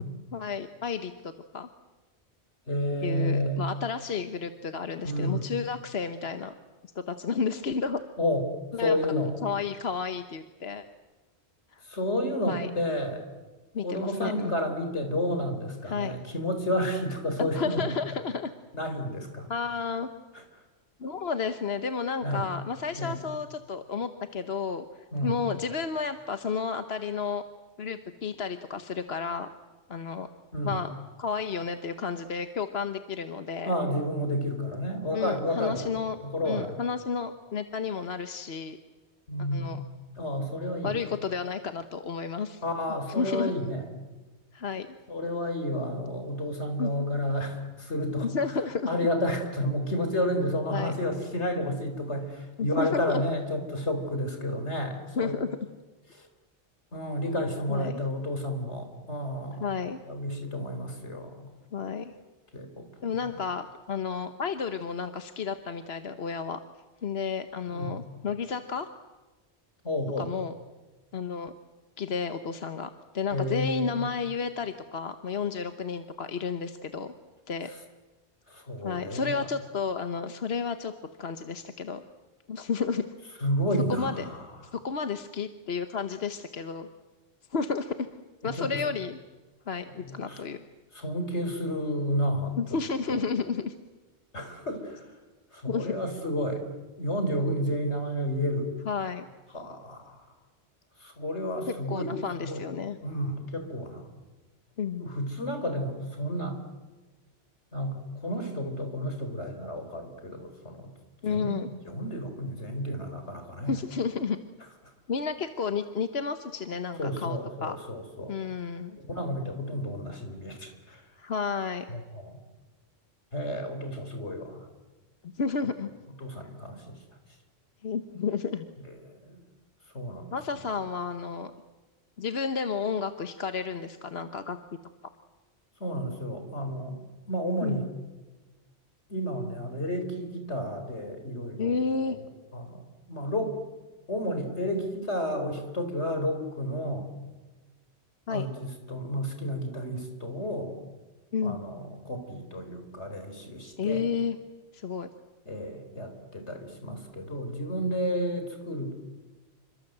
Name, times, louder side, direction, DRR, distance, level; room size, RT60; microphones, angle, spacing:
voice 1, 0.3-1.7 3.0-6.5 7.1-8.0 8.7-9.0 9.4-10.9 11.7-11.8 12.5-12.7 13.7-14.6 15.9-16.2 17.4-18.5 19.5-20.1 21.0-24.8 25.2-27.4 27.8-29.5 29.9-30.3 30.6-33.7 35.1-36.2 36.4-38.8 39.5-39.8 40.8-42.6 43.1-43.5 44.5-44.9 46.8-46.9 48.2-48.9 50.7-50.9 52.6-53.2 55.1-55.5 57.7-57.9 59.6-60.0 61.7-62.1 63.0-66.6 67.0-68.9 70.2-70.5 71.1-71.5 72.0-77.1 77.5-77.7 78.8-80.9 81.2-82.0 82.5-83.0 83.9-84.3 84.7-86.9 87.5-88.1 88.4-89.2 89.7-90.6 92.6-93.7 95.7-95.9 98.8-99.3 101.9-103.0 104.8-105.1 111.2-111.7 113.7-114.4 115.1-117.8 118.3-119.0 121.2-121.9 125.2-125.9 127.8-128.7 130.3-131.5 132.2-134.6 137.6-137.8 141.6-142.2 148.3-148.5 151.3-151.6 153.8-154.4 154.7-155.1, left 5 dB, 65° left, 9 dB, 1.3 m, -31 dB
voice 2, 2.7-3.7 5.0-5.5 8.2-8.4 8.8-9.4 11.8-13.2 13.8-17.9 18.7-19.5 22.2-22.5 22.9-23.2 25.1-25.3 30.5-30.8 33.6-35.9 36.2-36.8 39.3-39.8 40.2-41.0 42.6-43.8 45.1-55.3 56.1-56.3 56.9-59.7 60.1-61.5 62.5-62.9 67.7-68.0 69.8-70.3 73.3-74.1 78.5-79.5 83.4-84.4 88.4-88.8 90.0-90.4 90.9-92.8 93.1-93.2 94.3-95.1 95.5-96.7 97.0-98.7 99.5-100.2 101.0-102.1 102.4-102.6 103.0-104.1 105.0-106.6 107.7-110.9 111.3-113.8 117.0-118.3 118.9-121.0 121.9-122.4 123.3-124.7 126.2-127.0 129.2-129.4 129.9-130.4 135.8-137.0 137.3-137.9 139.1-141.8 142.5-143.6 144.1-147.1 148.3-150.8 151.4-154.0 155.5-158.9, equal, 85° left, 6 dB, 4.4 m, -31 dB
28.0 x 25.5 x 8.0 m, 1.2 s
omnidirectional pair, 1.1 m